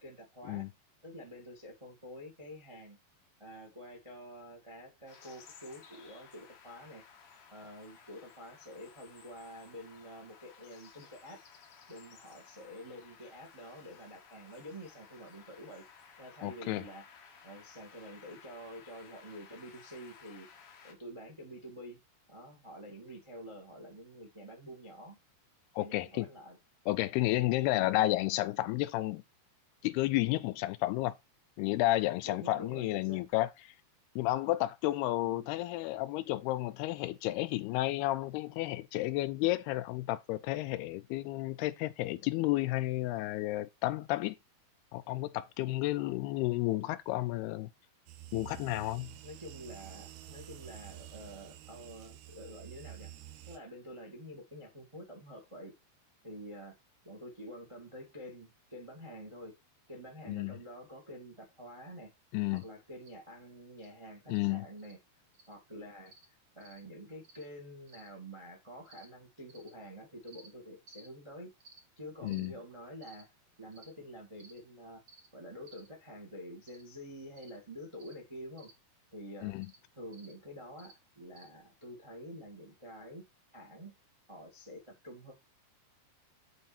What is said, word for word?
kênh tạp hóa, ừ. tức là bên tôi sẽ phân phối cái hàng à, qua cho các các cô các chú của chủ tạp hóa này. À, chủ tạp hóa sẽ thông qua bên uh, một cái trong cái app, bên họ sẽ lên cái app đó để mà đặt hàng, nó giống như sàn thương mại điện tử vậy. Thay okay. vì là uh, sàn thương mại điện tử cho cho mọi người cho bê hai xê thì tôi bán cho bê hai bê. Đó, họ là những retailer, họ là những người nhà bán buôn nhỏ. Ok, cái, ok, cái nghĩa cái này là đa dạng sản phẩm chứ không chỉ có duy nhất một sản phẩm đúng không? Nghĩa đa dạng sản phẩm như là nhiều cái. Nhưng mà ông có tập trung vào thế ông mới chụp vào thế hệ trẻ hiện nay không? Thế thế hệ trẻ Gen Z hay là ông tập vào thế hệ cái thế thế hệ chín mươi hay là tám tám x? Ông, ông có tập trung cái nguồn, nguồn khách của ông là nguồn khách nào không? Nói chung là nói chung là uh, uh, gọi như thế nào nhỉ? Tức là bên tôi là giống như một cái nhà phân phối tổng hợp vậy. Thì uh, bọn tôi chỉ quan tâm tới kênh kênh bán hàng thôi. Kênh bán hàng ừ. ở trong đó có kênh tạp hóa này, ừ. hoặc là kênh nhà ăn, nhà hàng, khách ừ. sạn này, hoặc là uh, những cái kênh nào mà có khả năng tiêu thụ hàng á, thì tôi bọn tôi sẽ hướng tới. Chứ còn ừ. như ông nói là làm marketing là về bên uh, gọi là đối tượng khách hàng về Gen Z hay là lứa tuổi này kia đúng không? Thì uh, ừ. thường những cái đó là tôi thấy là những cái hãng họ sẽ tập trung hơn.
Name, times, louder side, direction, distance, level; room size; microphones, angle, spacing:
voice 1, 0.0-0.7 1.0-3.0 3.4-7.0 7.5-11.4 11.9-15.8 16.2-17.0 17.4-20.5 20.8-22.0 22.3-25.2 25.8-26.6 27.7-28.1 32.2-33.2 35.2-35.5 46.0-46.3 49.2-53.1 53.5-55.7 56.2-56.7 57.0-59.5 59.9-62.1 62.5-65.0 65.5-66.1 66.5-71.5 72.0-73.3 73.6-75.0 75.3-78.7 79.1-79.5 79.9-83.2 83.5-83.9 84.3-85.3, equal, 25° right, 0.7 m, -48 dB
sound 1, 5.1-20.9, left 6 dB, 65° left, 1.4 m, -57 dB
voice 2, 16.4-16.8 25.8-26.3 26.9-29.2 29.8-31.1 31.6-33.7 34.2-44.4 44.9-47.7 48.3-49.1 60.3-60.5 62.3-62.6 64.3-64.7 72.2-72.5 79.4-79.7, left 17 dB, 85° left, 2.5 m, -32 dB
sound 2, 48.1-53.6, right 13 dB, 85° right, 2.8 m, -49 dB
Cricket chirping, 62.5-62.6 63.0-63.1 63.8-63.9 64.3-64.4 64.8-64.9 65.3-65.5 66.1-66.3 66.6-66.8 67.2-67.4 67.9-68.1 68.9-69.1 69.5-69.7 70.3-70.5 70.9-71.1 71.6-71.8 72.3-72.5 73.0-73.2 73.7-73.9 74.4-74.6 75.1-75.3 75.6-75.9 76.6-76.8 77.4-77.6 78.0-78.1 78.6-78.7 79.6-79.8 80.1-80.3 80.8-80.9 81.4-81.5, right 3 dB, 70° right, 1.0 m, -57 dB
9.5 x 4.2 x 4.3 m
omnidirectional pair, 4.7 m